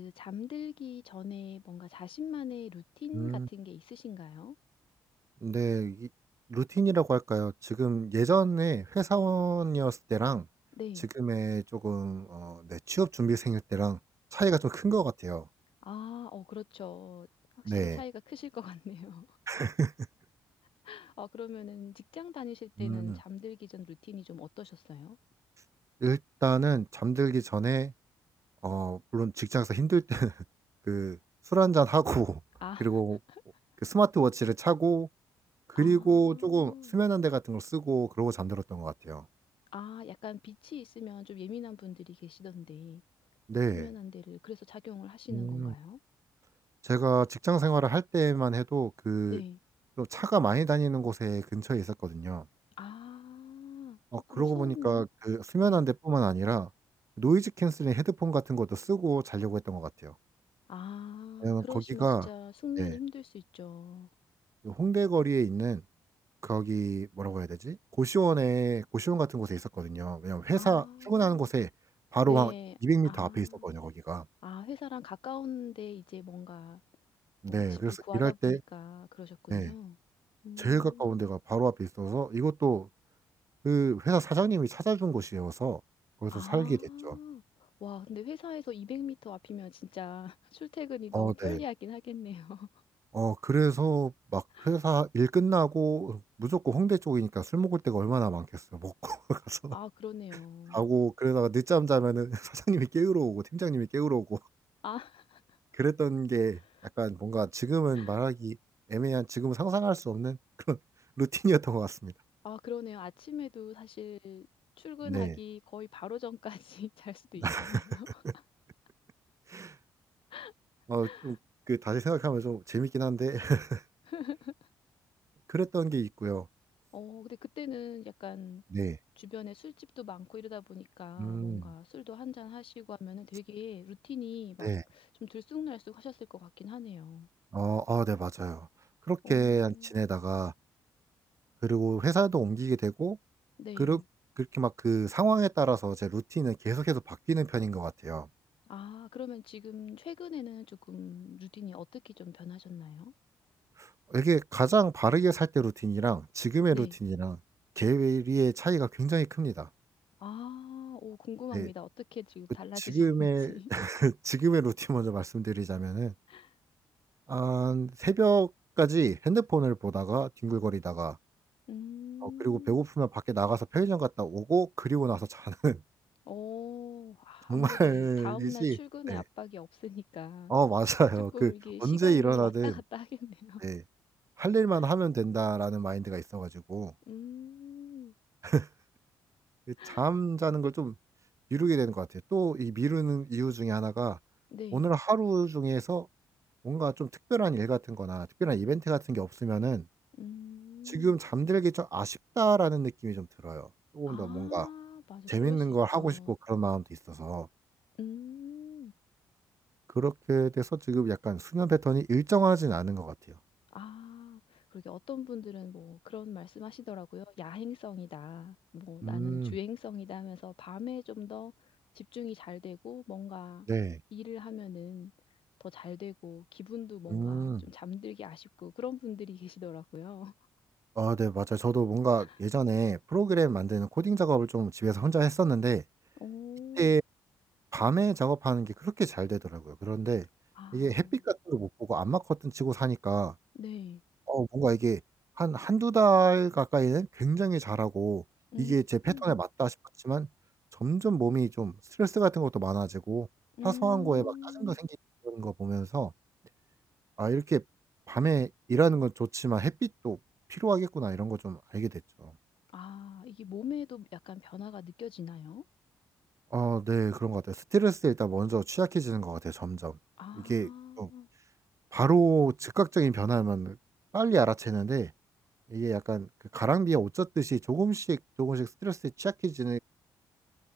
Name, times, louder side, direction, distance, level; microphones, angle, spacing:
voice 1, 0.0-4.5 10.8-11.1 15.8-17.3 17.6-19.4 20.8-25.2 32.6-32.9 35.7-36.9 39.7-43.0 43.7-46.0 49.3-49.6 52.8-54.0 54.3-55.0 55.6-55.8 60.7-64.1 70.5-71.5 72.3-72.7 73.0-73.6 74.4-76.8 77.5-80.0 80.4-81.2 86.3-92.7 94.5-94.7 99.7-100.8 104.8-105.4 107.9-108.2 112.4-114.5 114.8-118.4 120.3-120.5 121.0-121.3 124.1-124.5 126.9-128.6 129.2-137.3 139.2-139.9 143.6-144.0 148.7-153.1 156.7-156.9 160.2-163.7 166.3-166.5 171.7-172.8 176.2-180.6 181.3-183.6 184.7-184.8 187.1-188.1 189.8-190.0 194.5-194.9 200.2-201.2 204.1-206.3 208.0-208.9 213.7-221.5 221.9-223.7 224.1-225.1 225.6-230.3 232.2-232.3 236.2-236.9 240.6-241.2 243.5-244.0 248.5-248.7 249.0-249.3 253.6-254.8 262.7-265.6 270.2-271.3, left 9 dB, 55° left, 1.2 m, -42 dB
voice 2, 3.1-3.5 5.4-6.1 6.5-10.5 11.2-14.0 14.3-15.4 17.7-18.0 19.5-19.9 22.8-23.2 26.0-27.9 28.6-30.4 30.9-31.2 31.5-32.4 32.8-33.2 33.8-35.1 35.7-39.2 43.5-43.9 45.3-45.7 46.8-49.4 50.0-52.4 54.1-56.7 57.2-60.1 61.4-62.3 62.8-62.9 64.6-65.8 66.4-71.7 72.1-72.5 72.8-74.3 77.4-78.6 79.5-79.7 80.6-82.9 83.6-85.8 86.2-86.8 87.0-87.2 91.1-91.6 93.1-99.7 100.7-104.4 105.7-106.6 107.0-108.6 108.9-110.4 110.7-110.8 111.2-112.1 115.1-115.4 117.4-117.8 119.5-119.8 120.9-121.4 121.7-123.8 125.5-126.4 128.7-129.0 131.2-131.7 134.6-134.8 137.5-138.7 139.1-140.5 141.6-143.2 143.8-144.0 144.4-148.3 153.8-157.4 157.8-159.7 161.5-161.7 162.8-166.1 167.3-168.5 168.8-171.2 172.2-175.8 177.5-178.8 179.1-179.2 180.5-181.5 181.8-182.7 183.6-183.8 184.4-186.9 188.4-188.7 189.7-190.9 191.5-194.2 194.7-196.1 196.6-199.8 200.9-203.7 203.9-204.7 205.3-207.5 210.0-213.1 219.0-219.5 223.7-224.0 227.1-227.6 231.0-235.8 236.8-237.0 237.7-240.3 240.7-243.3 244.3-245.0 245.4-248.2 248.6-249.7 250.0-250.3 250.8-251.7 252.0-253.3 253.6-254.9 255.2-256.1 257.2-257.6 258.1-260.2 260.5-262.3 266.5-269.9 270.4-270.7 271.0-271.1 271.9-273.8 274.1-275.1 275.7-279.8, right 5 dB, 30° right, 0.3 m, -28 dB
hypercardioid pair, 40°, 10 cm